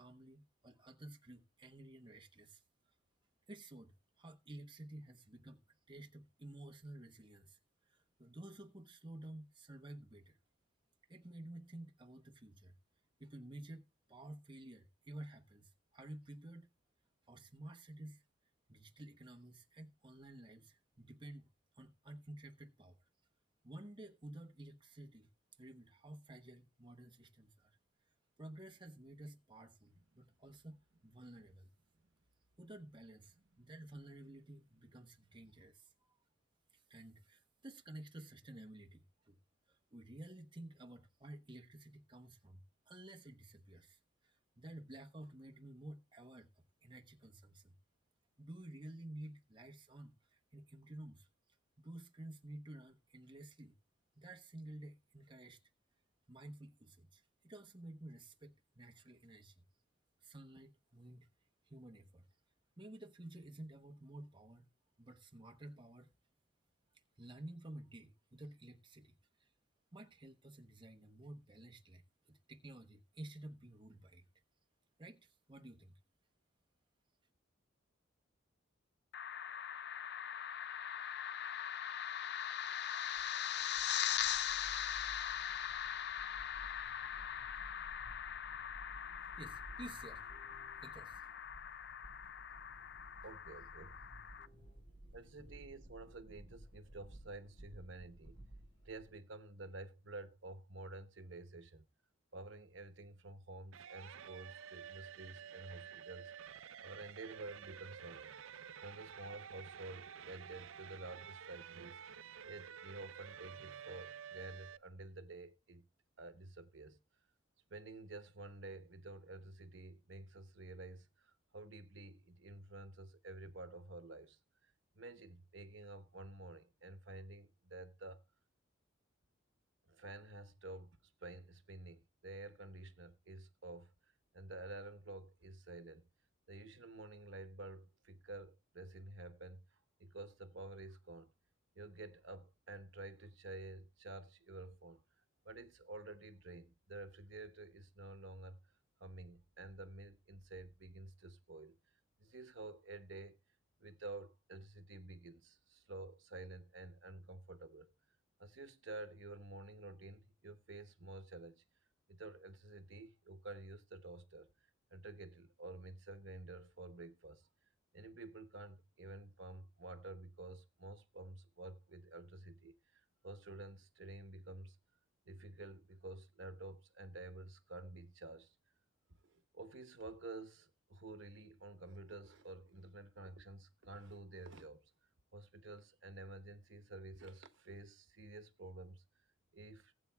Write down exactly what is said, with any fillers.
calmly while others grew angry and restless. It showed how electricity has become a test of emotional resilience. Those who could slow down survived better. It made me think about the future. If a major power failure ever happens, are we prepared? Our smart cities, digital economies, and online lives depend on uninterrupted power. One day without electricity revealed how fragile modern systems are. Progress has made us powerful, but also vulnerable. Without balance, that vulnerability becomes dangerous. And this connects to sustainability too. We rarely think about where electricity comes from unless it disappears. That blackout made me more aware of energy consumption. Do we really need lights on in empty rooms? Do screens need to run endlessly? That single day encouraged mindful usage. It also made me respect natural energy, sunlight, wind, human effort. Maybe the future isn't about more power, but smarter power. Learning from a day without electricity might help us design a more balanced life with technology instead of being ruled by it. Right? What do you think? Yes, please share your thoughts. Okay, okay. Electricity is one of the greatest gifts of science to humanity. It has become the lifeblood of modern civilization, powering everything from homes and schools to industries and hospitals. Our entire world depends on it. From the smallest household gadget to the largest factories, yet we often take it for granted until the day it uh, disappears. Spending just one day without electricity makes us realize how deeply it influences every part of our lives. Imagine waking up one morning and finding that the fan has stopped spin- spinning, the air conditioner is off, and the alarm clock is silent. The usual morning light bulb flicker doesn't happen because the power is gone. You get up and try to chi- charge your phone, but it's already drained. The refrigerator is no longer humming, and the milk inside begins to spoil. This is how a day without electricity begins slow, silent, and uncomfortable. As you start your morning routine, you face more challenge. Without electricity, you can't use the toaster, water kettle, or mixer grinder for breakfast. Many people can't even pump water because most pumps work with electricity. For students, studying becomes difficult because laptops and tablets can't be charged. Office workers who rely on computers or internet connections can't do their jobs. Hospitals and emergency services face serious problems if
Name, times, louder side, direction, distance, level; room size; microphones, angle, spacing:
voice 1, 0.0-2.6 3.5-5.6 5.9-7.6 7.9-10.4 11.1-12.7 13.2-16.7 17.3-18.2 18.7-21.5 21.7-23.0 23.6-25.3 25.6-27.8 28.4-31.7 32.6-36.2 36.7-39.4 39.7-47.7 48.4-51.3 51.8-53.7 54.2-55.6 56.3-59.6 60.2-61.3 61.7-62.3 62.8-64.7 65.0-66.1 67.2-69.5 69.9-74.3 75.0-75.9 89.2-90.3 90.8-91.3, right 1 dB, 25° right, 0.9 m, -53 dB
sound 1, 79.1-94.5, left 9 dB, 55° left, 0.5 m, -41 dB
sound 2, 83.2-99.2, right 1 dB, 25° left, 5.3 m, -57 dB
voice 2, 93.2-94.0 95.1-98.5 98.8-101.8 102.3-106.5 106.8-108.3 108.8-112.0 112.5-115.8 116.2-117.0 117.7-128.2 129.9-130.9 131.2-133.9 134.3-136.1 136.5-139.6 140.0-141.3 141.7-145.0 145.4-148.6 149.0-151.8 152.2-153.4 153.8-157.9 158.4-161.6 162.1-164.5 164.9-167.5 167.9-174.8 175.3-178.5 179.1-184.9 185.3-189.0 189.5-189.9, right 2 dB, 65° right, 1.0 m, -51 dB
sound 3, 103.7-114.8, right 8 dB, 80° right, 0.5 m, -51 dB
19.5 x 8.3 x 2.3 m
head